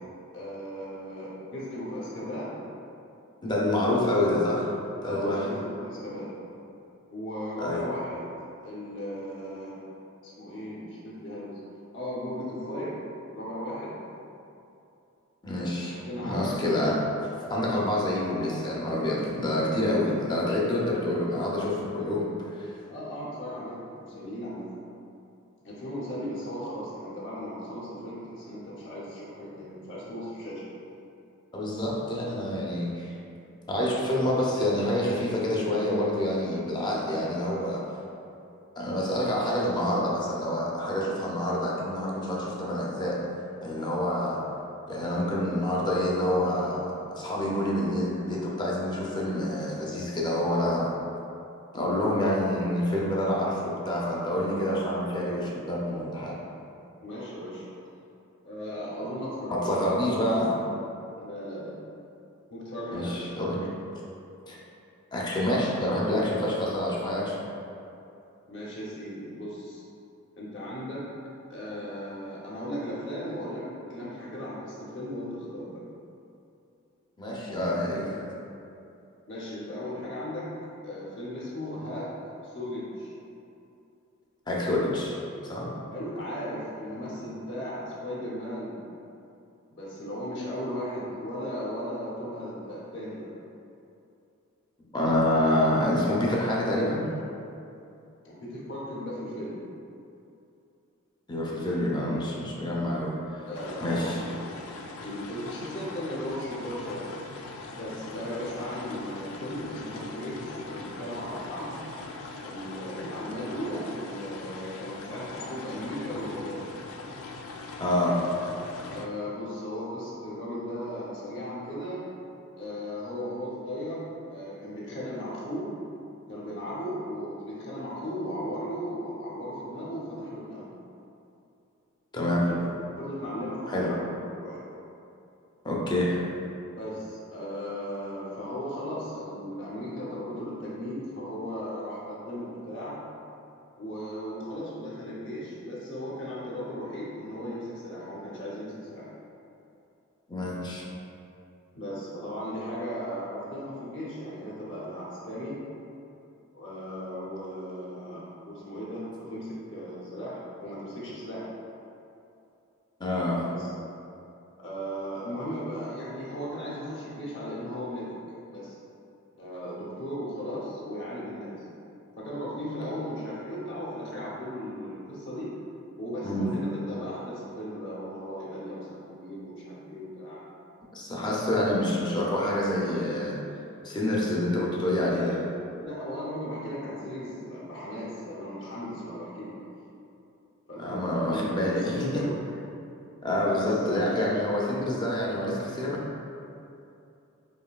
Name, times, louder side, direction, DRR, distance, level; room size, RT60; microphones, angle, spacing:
voice 1, 0.3-2.6 5.0-6.3 7.1-8.3 8.6-9.8 10.2-11.6 11.9-12.9 13.3-14.0 15.8-16.6 22.9-24.7 25.6-30.6 37.4-37.6 39.1-39.4 57.0-57.7 58.4-60.2 61.2-61.7 62.5-63.3 68.5-69.8 70.3-71.0 71.5-73.6 73.9-75.8 79.3-80.5 80.8-82.1 82.4-83.1 85.9-88.8 89.7-93.3 98.2-99.6 103.4-104.5 105.0-107.2 107.7-111.8 112.4-116.7 118.9-122.0 122.6-125.7 126.3-130.7 132.4-132.6 133.0-134.0 134.4-134.6 136.7-143.0 143.8-149.1 151.7-155.6 156.5-161.5 163.4-163.7 164.6-168.2 168.5-168.8 169.4-171.6 172.2-175.5 176.0-180.4 185.8-189.5 190.7-192.3 193.5-193.8 195.6-195.8, equal, 60° left, -7 dB, 0.9 m, -36 dB
voice 2, 3.4-4.7 5.0-5.6 7.6-7.9 15.4-16.0 16.2-17.0 17.2-22.3 22.6-22.7 31.5-33.1 33.7-37.8 38.8-43.2 43.6-44.4 44.9-50.9 51.7-56.4 59.5-60.6 62.9-63.7 64.5-64.6 65.1-67.4 77.2-78.3 84.5-85.2 85.4-85.7 94.9-97.0 101.3-103.4 103.8-104.2 117.8-118.2 132.1-132.5 133.7-133.9 135.6-136.3 150.3-150.8 163.0-163.5 176.2-176.5 180.9-183.4 183.8-185.5 190.8-192.2 193.2-196.0, left 1 dB, 20° left, -4 dB, 0.6 m, -27 dB
sound 1, 103.5-119.1, left 3 dB, 90° left, 0.4 m, -41 dB
5.1 x 2.7 x 2.4 m, 2.7 s
head